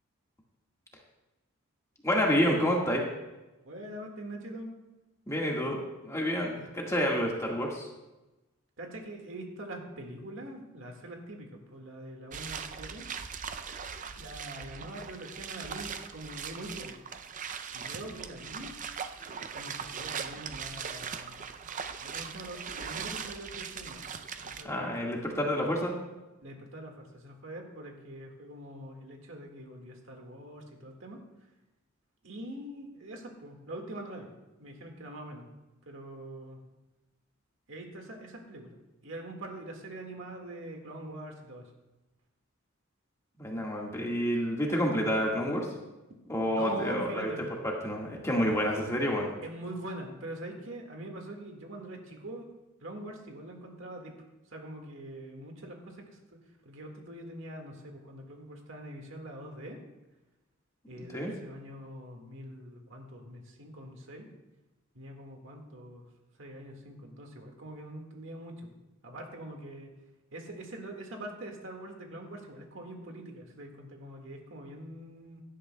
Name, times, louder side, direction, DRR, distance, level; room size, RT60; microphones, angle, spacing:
voice 1, 2.0-3.0 5.3-7.9 24.6-26.0 43.4-45.7 46.3-47.3 47.6-49.3 61.1-61.3, equal, 15° left, -2 dB, 1.7 m, -29 dB
voice 2, 3.6-4.7 6.5-6.7 8.8-13.1 14.2-17.0 17.7-18.7 19.5-21.4 22.0-24.0 24.4-25.3 26.4-31.2 32.2-34.3 34.6-35.5 35.9-36.6 37.7-38.8 39.0-41.7 46.5-47.5 48.7-48.9 49.4-52.5 52.8-54.1 54.5-56.4 56.6-59.8 60.9-64.3 64.9-66.0 66.4-68.8 69.0-69.9 70.3-75.4, right 1 dB, 65° right, 2 dB, 1.8 m, -43 dB
sound 1, 12.3-24.6, right 6 dB, 40° right, 0.5 m, -40 dB
17.0 x 11.5 x 2.3 m, 1.1 s
head